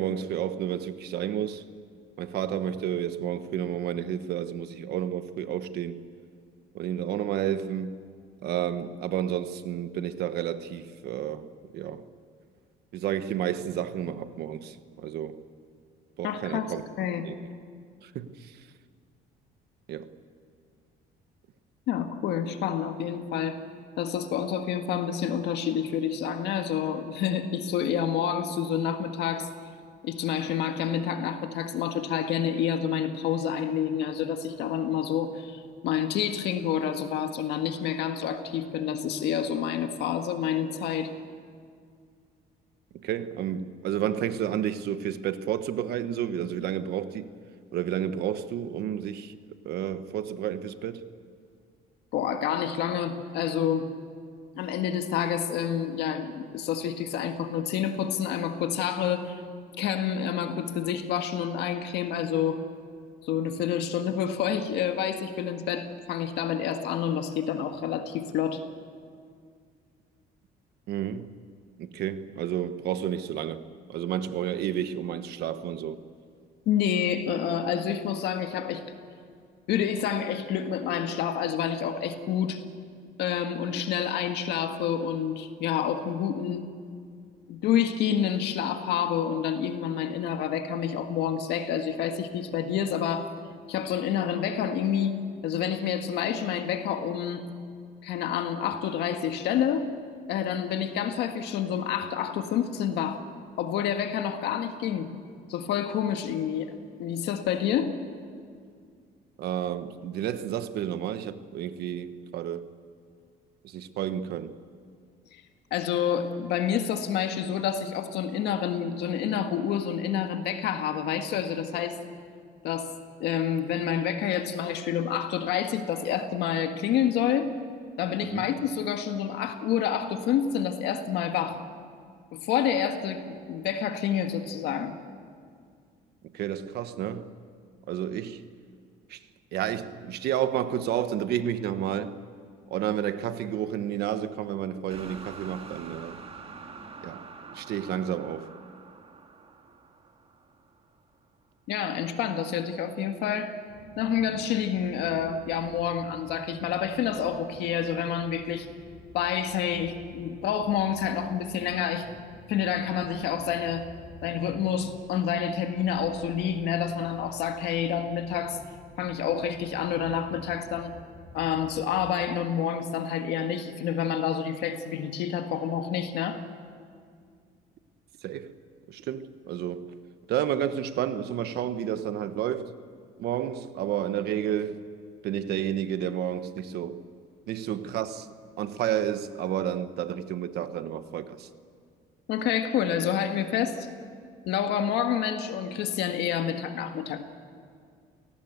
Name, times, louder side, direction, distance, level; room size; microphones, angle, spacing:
voice 1, 0.0-1.6 2.2-6.0 6.7-8.0 8.4-11.5 11.7-12.0 12.9-15.4 16.2-16.8 17.2-17.3 18.0-18.7 19.9-20.1 42.9-47.3 47.7-49.4 49.6-51.0 70.9-71.3 71.8-73.6 73.9-76.0 109.4-112.7 113.6-114.6 128.3-128.5 136.3-137.3 137.9-138.4 139.1-139.2 139.5-142.2 142.7-146.2 147.0-148.5 178.2-178.5 178.9-180.0 180.3-182.7 183.2-184.9 185.2-187.0 187.5-188.3 188.6-191.5, right 10 dB, 75° right, 1.3 m, -31 dB
voice 2, 16.2-17.2 21.9-23.6 24.0-29.5 30.0-41.1 52.1-53.9 54.5-59.4 59.8-62.6 63.2-68.6 76.6-78.8 79.7-82.6 83.2-86.7 87.5-93.3 93.7-95.1 95.4-97.4 98.0-99.9 100.3-103.2 103.6-105.1 105.5-106.7 107.0-107.9 115.3-115.4 115.7-122.0 122.6-122.9 123.2-127.5 128.0-131.6 132.3-134.9 151.7-153.6 154.0-158.7 159.1-162.1 162.5-163.8 164.2-168.6 169.0-170.9 171.3-176.4 192.3-193.9 194.5-197.2, left 9 dB, 80° left, 1.7 m, -28 dB
sound 1, 144.9-150.9, right 5 dB, 35° right, 2.1 m, -45 dB
sound 2, 153.7-172.1, left 1 dB, 10° left, 8.0 m, -50 dB
29.5 x 18.0 x 8.1 m
cardioid pair, 110°, 17 cm